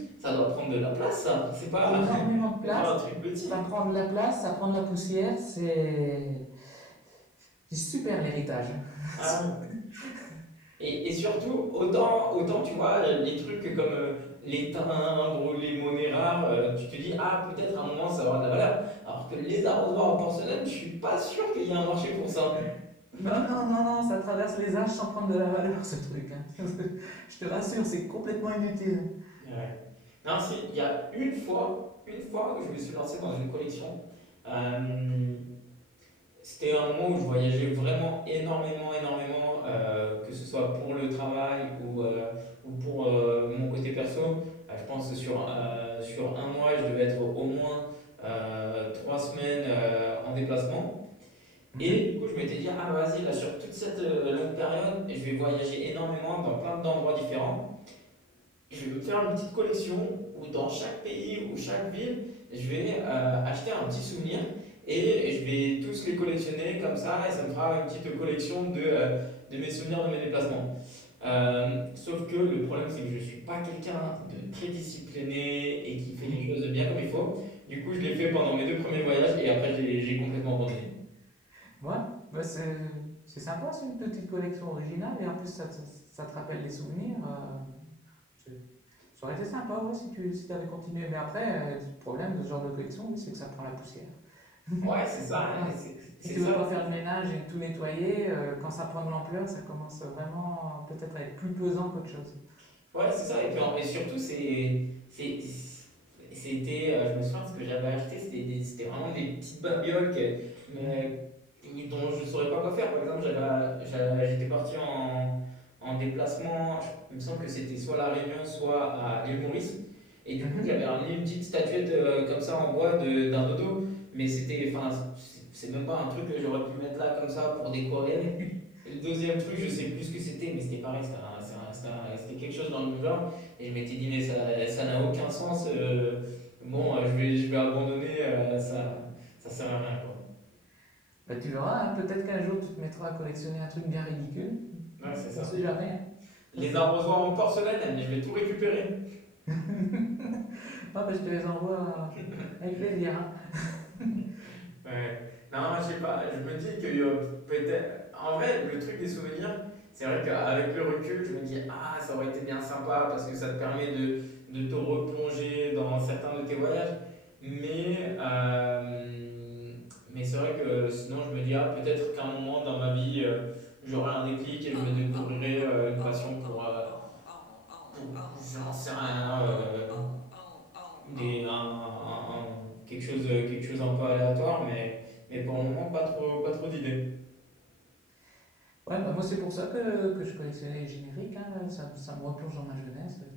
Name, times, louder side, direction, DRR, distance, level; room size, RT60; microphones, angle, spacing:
voice 1, 0.0-2.2 2.6-3.6 9.2-9.6 10.8-22.7 23.1-23.2 29.4-29.8 30.2-35.5 36.4-51.1 51.4-51.5 51.8-58.0 58.7-80.9 94.8-95.7 96.2-96.6 102.9-105.8 106.2-111.2 111.6-115.5 115.8-119.9 120.2-128.4 128.8-140.3 145.0-145.5 146.5-149.2 152.1-152.6 154.8-167.1 167.4-169.8 170.0-177.0 177.9-180.1 181.0-187.1, equal, 75° right, -7 dB, 1.3 m, -30 dB
voice 2, 1.8-2.9 3.5-7.2 7.7-9.4 9.9-10.8 23.2-29.4 51.7-52.0 76.2-76.4 80.7-80.8 81.5-87.9 88.5-88.6 89.2-95.7 96.2-102.7 110.8-111.0 120.4-120.7 128.2-128.5 128.8-129.0 141.3-146.0 146.7-147.0 149.5-152.2 152.6-154.6 188.2-188.4 188.9-193.3, right 1 dB, 15° right, -3 dB, 0.5 m, -33 dB
sound 1, 174.7-182.3, left 4 dB, 60° left, 0.3 m, -47 dB
2.8 x 2.2 x 3.9 m, 0.79 s
head